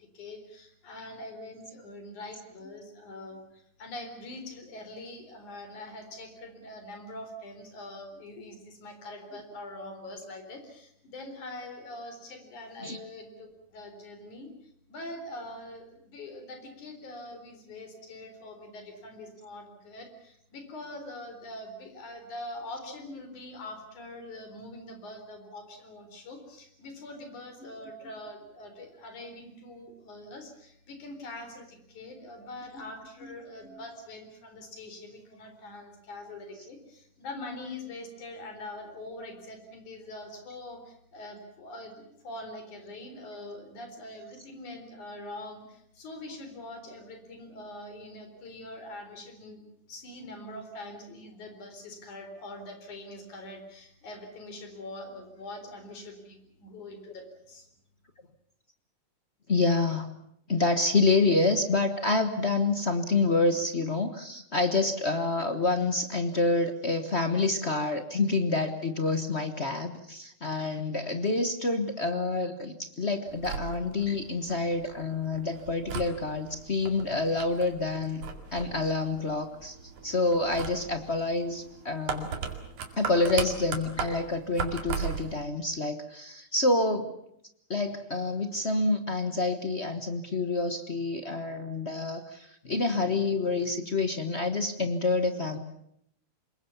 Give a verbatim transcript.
ticket, and I went in right bus, uh, and I reached early, uh, and I had checked a number of times, uh, i- is this my correct bus or wrong bus, like that. Then I uh, checked and I took the journey, but uh, the, the ticket uh, is wasted for me. The refund is not good because uh, the bi- uh, the option will be after uh, moving the bus. The option won't show before the bus uh, tra- uh, re- arriving to us. We can cancel ticket, uh, but after uh, bus went from the station, we cannot can- cancel the ticket. The money is wasted and our over excitement is also uh, f- uh, fall like a rain. Uh, that's uh, everything went uh, wrong. So we should watch everything uh, in a clear, and we should n- see number of times is that bus is correct or the train is correct. Everything we should wa- uh, watch, and we should be go into that bus. Yeah, that's hilarious. But I've done something worse, you know. I just uh, once entered a family's car thinking that it was my cab, and they stood uh, like the auntie inside uh, that particular car screamed uh, louder than an alarm clock. So I just apologized. Um, apologized them uh, like a twenty to thirty times, like so like uh, with some anxiety and some curiosity, and uh, in a hurry worry situation I just entered a family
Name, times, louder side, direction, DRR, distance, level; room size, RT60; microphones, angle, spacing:
voice 1, 0.1-14.5 14.9-57.7, left 1 dB, 75° left, 7 dB, 5.4 m, -43 dB
voice 2, 59.5-60.1 60.5-78.2 78.5-79.7 80.0-82.3 83.0-87.1 87.7-95.6, left 3 dB, 50° left, 8 dB, 0.7 m, -27 dB
sound 1, 73.3-85.4, right 6 dB, 75° right, 3.7 m, -38 dB
26.0 x 22.0 x 7.1 m, 0.72 s
omnidirectional pair, 3.5 m